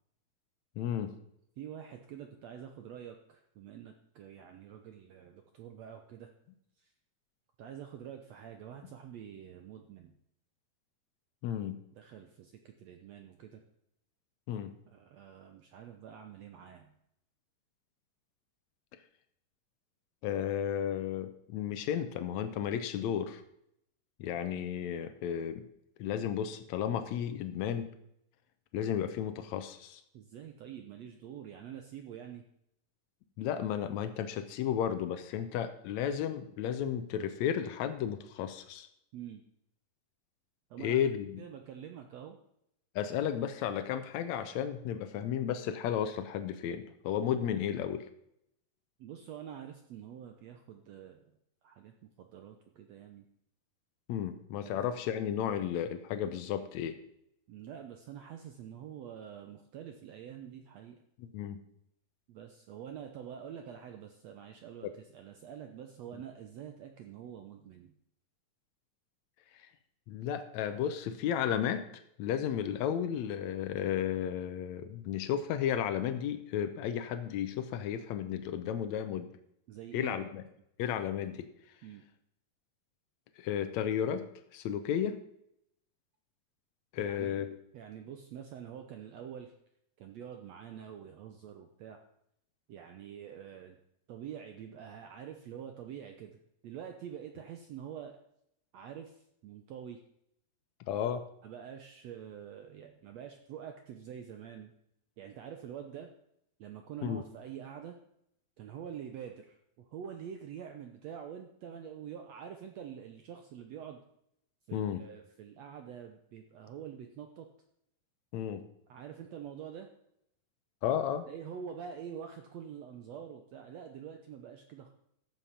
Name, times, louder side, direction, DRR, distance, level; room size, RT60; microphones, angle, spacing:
voice 1, 0.8-1.1 11.4-11.8 14.5-14.7 20.2-23.4 24.2-25.7 26.0-27.9 28.7-30.0 33.4-38.9 40.8-41.4 42.9-48.1 54.1-57.0 61.2-61.6 69.5-69.7 70.1-71.8 72.2-79.3 79.9-80.4 80.8-81.5 83.4-84.3 84.5-85.2 86.9-87.5 100.9-101.2 107.0-107.2 114.7-115.0 118.3-118.6 120.8-121.3, left 9 dB, 85° left, 10 dB, 1.6 m, -33 dB
voice 2, 1.6-6.3 6.8-6.9 7.6-10.2 11.9-13.6 14.9-16.9 30.1-32.4 39.1-39.4 40.7-41.0 41.4-42.4 49.0-51.3 51.6-53.2 54.6-54.8 57.5-61.0 62.3-67.9 79.7-80.3 81.8-82.0 87.0-87.4 87.7-89.5 90.0-92.0 92.7-93.8 94.1-98.2 98.7-100.0 101.0-101.1 101.4-104.7 105.2-106.1 106.6-108.0 108.6-114.0 114.7-117.5 118.9-119.9 121.3-124.9, right 9 dB, 80° right, 5 dB, 1.5 m, -46 dB
12.5 x 7.7 x 5.7 m, 0.75 s
omnidirectional pair, 4.2 m